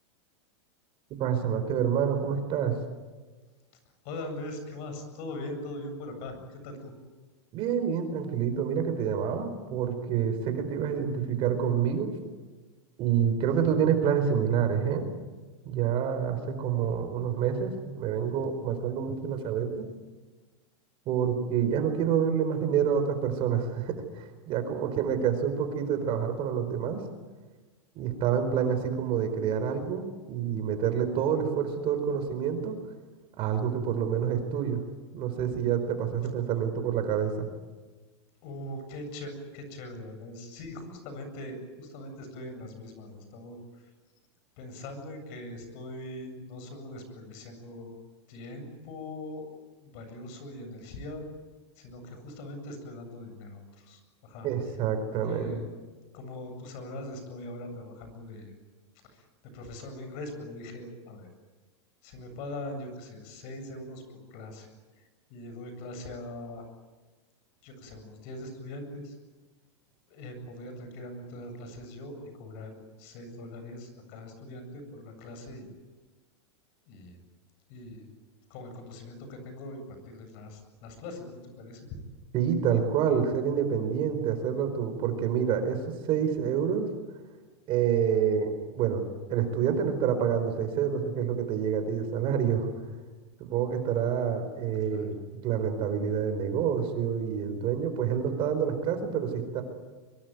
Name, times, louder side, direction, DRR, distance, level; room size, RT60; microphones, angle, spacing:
voice 1, 1.1-2.7 7.5-12.1 13.0-15.1 15.6-19.9 21.1-27.0 27.9-32.7 33.4-34.8 35.1-37.5 54.4-55.6 82.3-85.8 86.1-86.9 87.7-89.0 89.3-92.7 93.4-95.2 95.4-99.6, right 8 dB, 40° right, 8 dB, 4.5 m, -27 dB
voice 2, 4.0-6.9 13.5-13.7 38.4-43.9 44.6-47.9 48.3-49.5 49.8-51.2 51.7-54.5 55.1-55.7 56.1-58.5 59.0-59.3 59.5-61.3 62.0-64.7 65.0-66.6 67.6-69.1 70.1-75.7 76.9-77.3 77.7-78.1 78.5-81.9 94.8-95.1, left 1 dB, 50° left, 7 dB, 7.9 m, -41 dB
24.0 x 23.0 x 9.5 m, 1.3 s
supercardioid pair, 140°, 15 cm